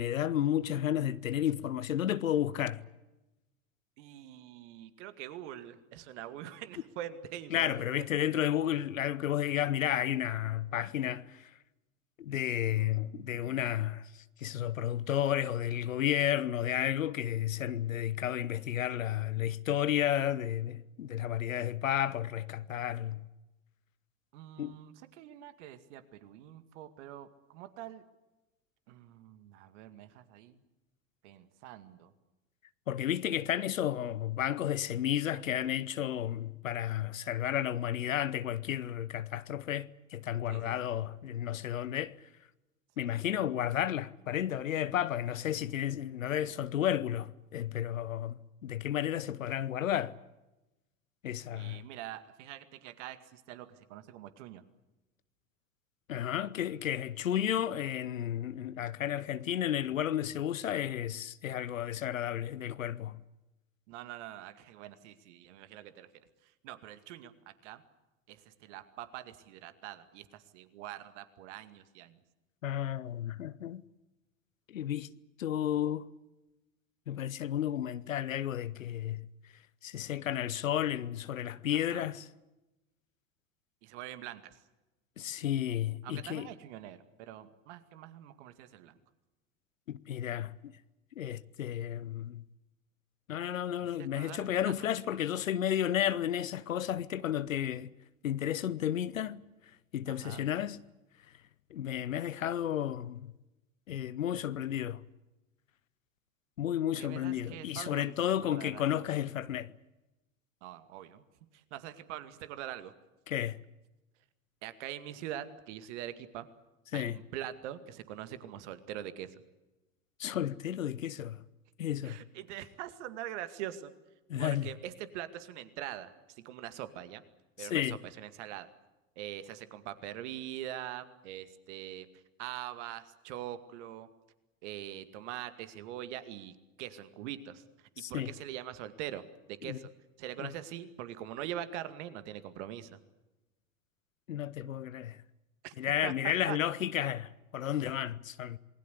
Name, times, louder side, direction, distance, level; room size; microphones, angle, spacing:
voice 1, 0.0-2.8 7.5-11.5 12.2-23.2 24.6-24.7 32.9-42.1 43.0-50.1 51.2-51.8 56.1-63.2 72.6-73.8 74.7-75.1 75.4-76.0 77.1-79.2 79.8-82.3 85.2-86.5 89.9-90.7 91.2-92.4 93.3-97.9 98.2-99.4 99.9-100.8 101.7-103.3 103.9-105.0 106.6-109.7 113.3-113.6 116.9-117.2 120.2-121.4 121.8-122.2 124.3-124.7 127.6-128.0 138.0-138.3 139.6-139.8 140.4-140.5 144.3-145.2 145.8-148.6, left 11 dB, 75° left, 1.0 m, -32 dB
voice 2, 4.0-8.1 12.8-13.8 24.3-28.0 28.9-30.6 31.2-32.1 40.5-41.0 43.0-43.1 51.5-54.6 63.9-66.1 66.4-67.8 68.3-72.2 81.7-82.1 83.8-84.6 86.0-89.0 93.8-94.7 95.0-95.2 100.1-100.4 106.9-108.1 108.4-109.0 110.6-111.2 111.5-112.9 114.6-116.5 116.9-119.4 122.0-123.9 124.4-127.2 127.6-128.7 129.2-134.1 134.6-139.2 139.5-139.9 140.2-143.0 145.6-145.7 146.0-146.6, right 12 dB, 60° right, 2.3 m, -44 dB
28.0 x 20.5 x 8.3 m
figure-of-eight pair, 80°, 40 cm